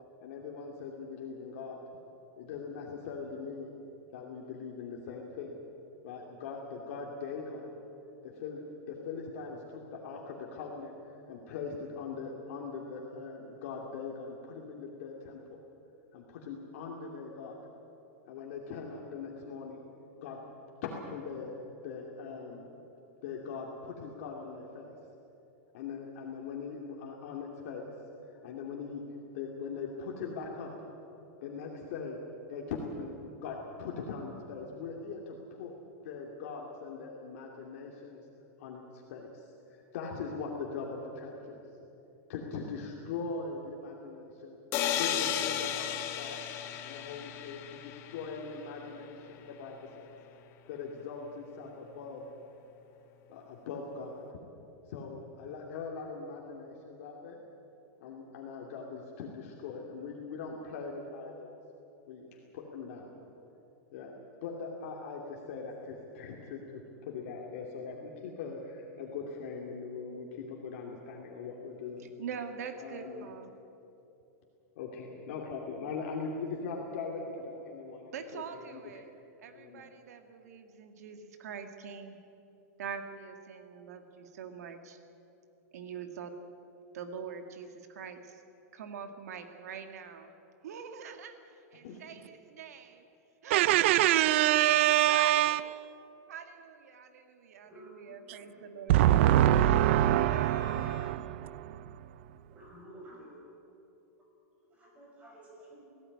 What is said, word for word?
and everyone says we believe in God, it doesn't necessarily mean that we believe in the same thing, right? God, the God Dagon, the Phil, the Philistines took the Ark of the Covenant and placed it under under the um, God Dagon, put him in the, their temple, and put him under their God. And when they came out the next morning, God toppled their their um, their God, put his God on their face, and then and then when he uh, on its face, and then when he they, when they put him back up, the next day they came and God put it on its face. We're here to put their gods and their imaginations on its face. That is what the job of the church is, to to destroy the imagination. Bring them under the power of God and the Holy Spirit to destroy any imagination, the Bible says, that exalts itself above uh, above God. So a lot, there are a lot of imaginations out there, and, and our job is to destroy them. We we don't play with idols. We put them down. Yeah. But the, I, I just say that to, to to put it out there so that we keep a, a good frame in the room. We keep a good understanding of what we're doing. No, that's good, Um, Paul. okay, no problem. And, and it, it's not directed at anyone. It's Let's just all do it. aimed. Um, Everybody that believes in Jesus Christ came, died for your sin, and loved you so much, and you exalt the Lord Jesus Christ. Come off mic right now and say his name. Hallelujah, hallelujah, hallelujah. Praise the Lord.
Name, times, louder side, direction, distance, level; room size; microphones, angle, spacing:
voice 1, 0.2-1.8 2.4-3.8 4.1-5.6 6.0-7.8 8.2-15.4 16.1-17.6 18.3-19.8 20.2-20.4 20.8-21.5 21.8-22.6 23.2-24.9 25.7-27.9 28.3-29.0 29.3-30.7 31.4-32.2 32.5-35.7 36.0-38.2 38.6-38.8 39.1-41.6 42.3-44.6 45.0-46.4 46.8-50.2 50.7-52.2 53.3-54.2 54.9-57.4 58.0-61.5 62.1-63.1 63.9-64.1 64.4-72.1 72.8-73.3 74.8-79.0 79.5-79.9 91.8-92.0 99.0-101.1, left 5 dB, 55° left, 2.6 m, -41 dB
sound 1, 44.7-48.5, left 10 dB, 30° left, 1.3 m, -34 dB
voice 2, 72.2-73.5 78.1-79.1 79.4-82.2 82.8-85.0 85.7-86.3 86.9-88.2 88.7-90.3 90.6-91.3 91.7-93.0 93.4-94.1 94.6-95.6 96.3-99.1, right 6 dB, 85° right, 1.9 m, -44 dB
voice 3, 93.5-95.7 98.3-98.4 98.9-102.1, right 13 dB, 50° right, 0.5 m, -24 dB
voice 4, 97.7-98.8 102.5-103.4 104.7-105.8, right 1 dB, 15° right, 5.7 m, -53 dB
19.5 x 16.5 x 9.5 m
supercardioid pair, 170°, 8 cm